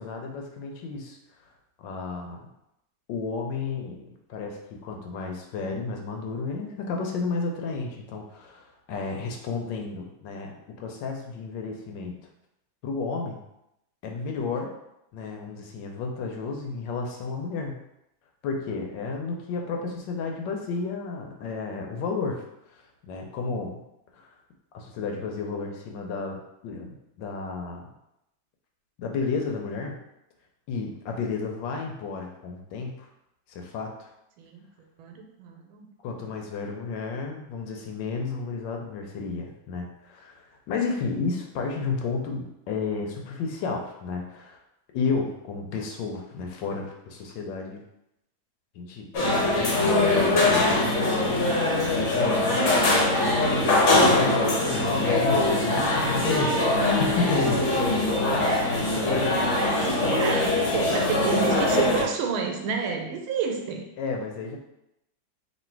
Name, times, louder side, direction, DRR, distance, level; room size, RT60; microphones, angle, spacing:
voice 1, 0.0-1.5 1.8-2.4 3.1-12.1 12.8-13.4 14.0-14.7 15.1-17.8 18.4-23.8 24.1-24.3 24.7-27.9 29.0-30.0 30.7-33.1 33.5-34.1 36.0-44.6 44.9-47.8 48.7-51.4 51.9-52.5 52.9-56.6 57.0-57.9 58.5-59.4 64.0-64.6, left 4 dB, 75° left, 2 dB, 1.2 m, -32 dB
voice 2, 35.0-35.9 59.4-63.9, right 6 dB, 90° right, 3 dB, 1.5 m, -30 dB
sound 1, 49.1-62.0, left 2 dB, 50° left, 0.9 m, -22 dB
3.1 x 2.6 x 4.4 m, 0.85 s
omnidirectional pair, 2.2 m